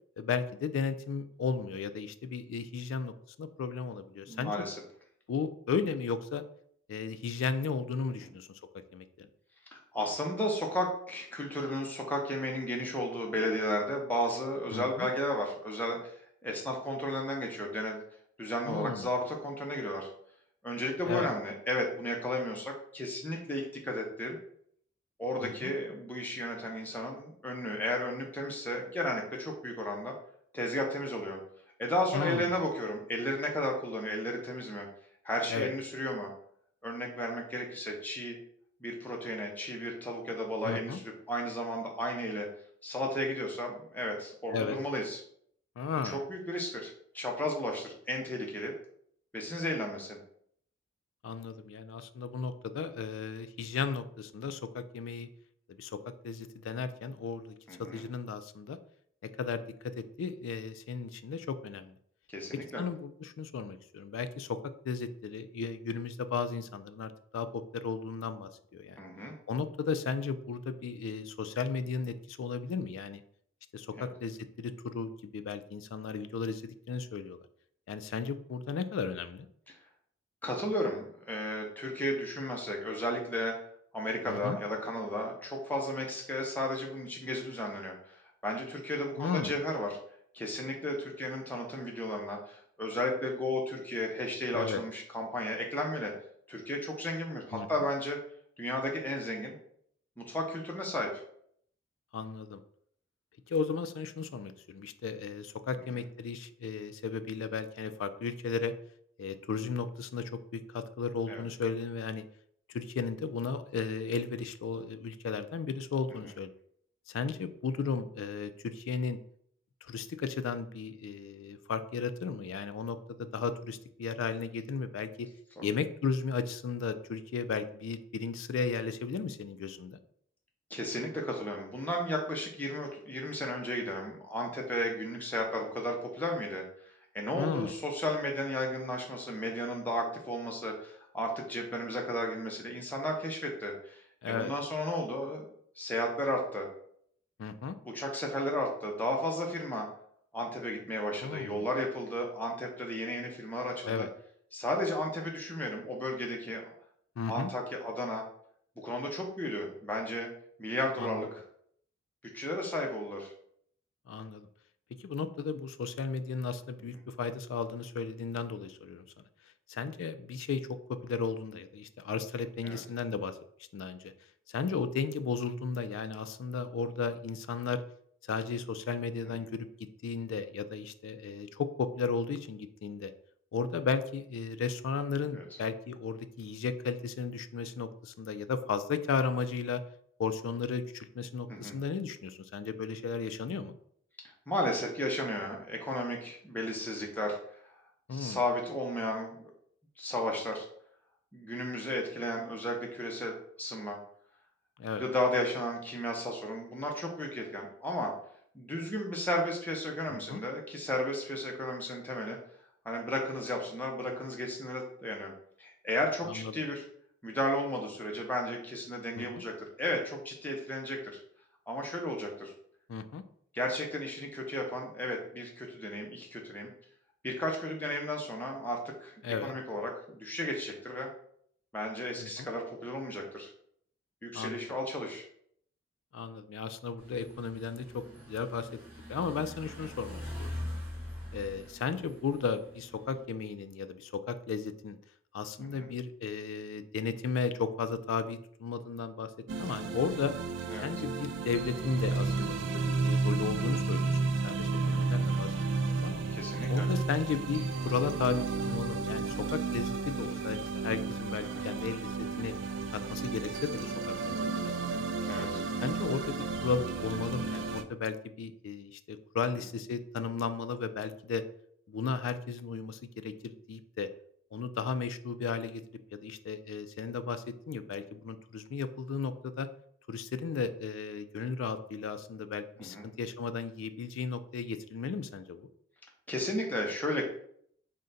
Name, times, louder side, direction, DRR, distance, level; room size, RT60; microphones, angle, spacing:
voice 1, 0.2-3.1 3.4-4.7 5.3-6.4 6.9-8.5 8.9-9.3 14.7-15.1 18.7-19.1 21.1-21.3 25.4-25.7 32.1-32.6 35.5-35.7 40.6-41.0 44.5-44.8 45.8-46.2 51.2-55.3 55.7-56.0 56.2-58.8 59.4-61.9 62.8-64.6 64.8-69.0 69.5-73.2 73.7-77.4 77.9-79.5 84.2-84.6 89.2-89.6 94.5-94.8 97.5-97.7 102.1-102.6 103.5-108.7 109.2-112.2 112.7-116.5 117.1-119.2 119.8-125.3 125.6-130.0 137.4-137.7 144.2-144.5 147.4-147.8 151.2-151.7 153.8-154.1 157.2-157.5 161.0-161.3 164.1-164.4 165.0-169.0 169.7-173.4 173.7-174.1 174.5-177.8 178.2-179.7 180.0-183.1 183.5-189.8 190.2-193.8 198.1-198.4 204.8-205.0 210.1-210.4 216.3-216.5 219.2-219.4 222.9-223.2 229.2-229.5 232.2-232.5 234.3-234.7 236.1-238.0 238.3-238.8 239.1-240.5 241.3-245.0 245.3-250.3 250.8-255.5 255.8-256.2 256.7-262.5 262.9-264.7 265.3-271.4 271.9-274.1 274.5-275.8 276.1-279.7 280.1-285.7, left 5 dB, 75° left, 13 dB, 0.3 m, -35 dB
voice 2, 4.3-4.8 9.7-16.1 16.4-18.0 18.4-20.1 20.6-24.4 25.2-30.1 30.5-31.4 31.8-34.9 35.2-36.3 36.8-38.4 38.8-41.0 41.3-42.5 42.8-45.2 46.1-48.7 49.3-50.2 57.7-58.0 62.3-62.8 69.0-69.3 74.0-74.1 80.4-83.5 83.9-88.1 88.4-90.0 90.3-96.1 96.5-98.2 98.6-99.6 100.2-101.1 105.9-106.0 111.3-111.4 116.2-116.3 125.6-125.7 130.7-136.6 137.1-145.4 145.8-146.7 147.9-149.9 150.3-154.1 154.5-156.7 157.3-158.2 158.8-160.3 160.6-161.3 162.3-163.3 172.6-172.8 185.3-185.4 191.5-191.8 194.5-197.4 198.1-199.5 200.0-200.7 201.3-203.3 203.6-204.0 205.0-208.1 208.5-212.4 212.9-215.3 215.6-216.8 217.2-221.0 221.7-222.5 223.5-226.7 227.2-229.1 229.4-231.1 231.7-233.5 234.2-235.2 239.8-239.9 245.6-245.9 250.7-250.9 256.3-256.9 261.4-261.7 265.3-265.6 282.8-283.0 286.3-287.2, left 1 dB, 10° left, -1 dB, 0.6 m, -34 dB
sound 1, 237.0-243.2, left 1 dB, 10° right, 1.5 m, -43 dB
sound 2, 249.5-267.8, right 4 dB, 65° right, 0.3 m, -32 dB
3.7 x 2.2 x 3.9 m, 0.65 s
head